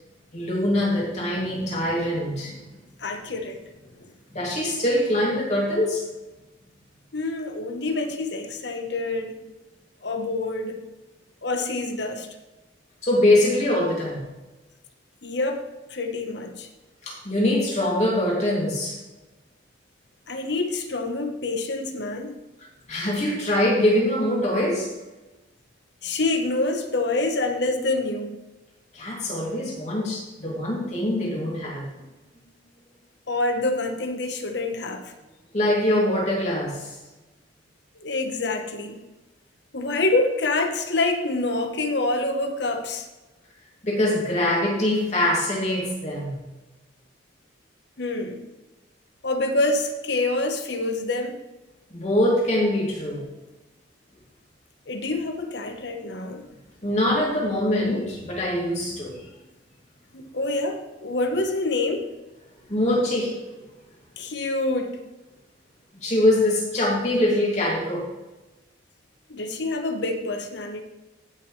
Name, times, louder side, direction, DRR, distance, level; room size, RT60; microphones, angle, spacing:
voice 1, 0.3-2.6 4.3-6.0 13.0-14.3 17.0-19.0 22.9-24.9 28.9-31.9 35.5-36.9 43.8-46.5 51.9-53.3 56.8-59.2 62.7-63.4 66.0-68.1, left 1 dB, 35° left, -3 dB, 2.7 m, -23 dB
voice 2, 3.0-3.6 4.0-4.1 7.1-9.4 10.0-10.8 11.4-12.3 15.2-15.6 15.9-16.7 20.3-22.3 26.0-28.4 33.3-35.1 38.0-39.0 39.7-43.1 48.0-48.4 49.2-51.4 54.9-56.5 60.1-62.1 64.2-65.0 69.3-70.8, left 2 dB, 60° left, 6 dB, 1.1 m, -26 dB
15.5 x 6.3 x 3.2 m, 1.1 s
head